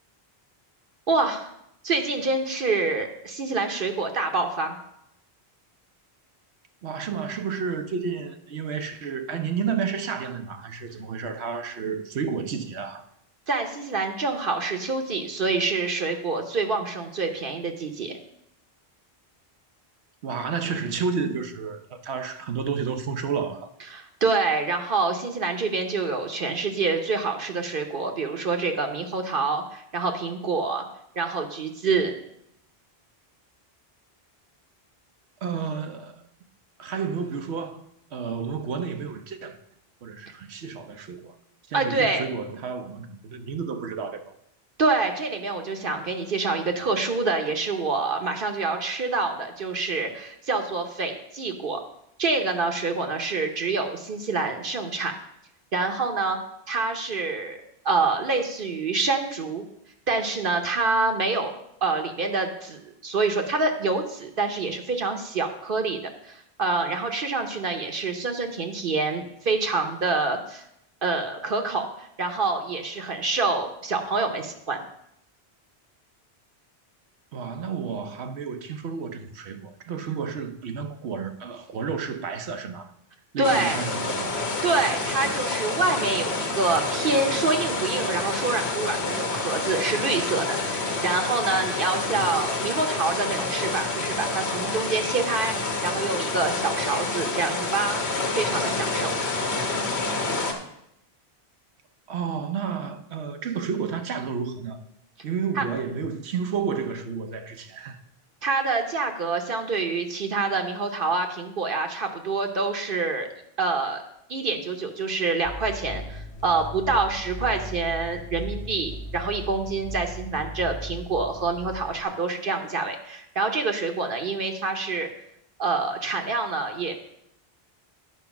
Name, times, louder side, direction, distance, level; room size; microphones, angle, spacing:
voice 1, 1.1-1.5 1.8-4.8 13.5-18.1 23.9-30.8 31.2-32.1 41.7-42.2 44.8-51.8 52.2-55.1 55.7-56.4 56.7-57.6 57.8-59.6 60.1-61.5 61.8-66.0 66.2-70.6 71.0-74.8 83.4-83.8 84.6-95.5 95.8-98.0 98.3-99.1 105.6-105.7 108.4-113.3 113.6-114.0 114.3-125.1 125.6-126.9, right 3 dB, 60° right, 1.0 m, -26 dB
voice 2, 6.8-13.1 20.2-23.7 35.4-36.2 36.8-37.8 38.1-39.6 40.0-41.4 41.7-44.3 77.3-82.9 83.3-84.4 102.1-104.8 105.2-108.0, right 6 dB, 90° right, 1.0 m, -31 dB
sound 1, 83.4-100.5, left 3 dB, 85° left, 1.5 m, -28 dB
sound 2, 115.4-122.0, equal, 35° left, 0.8 m, -37 dB
9.5 x 4.7 x 5.9 m
omnidirectional pair, 1.1 m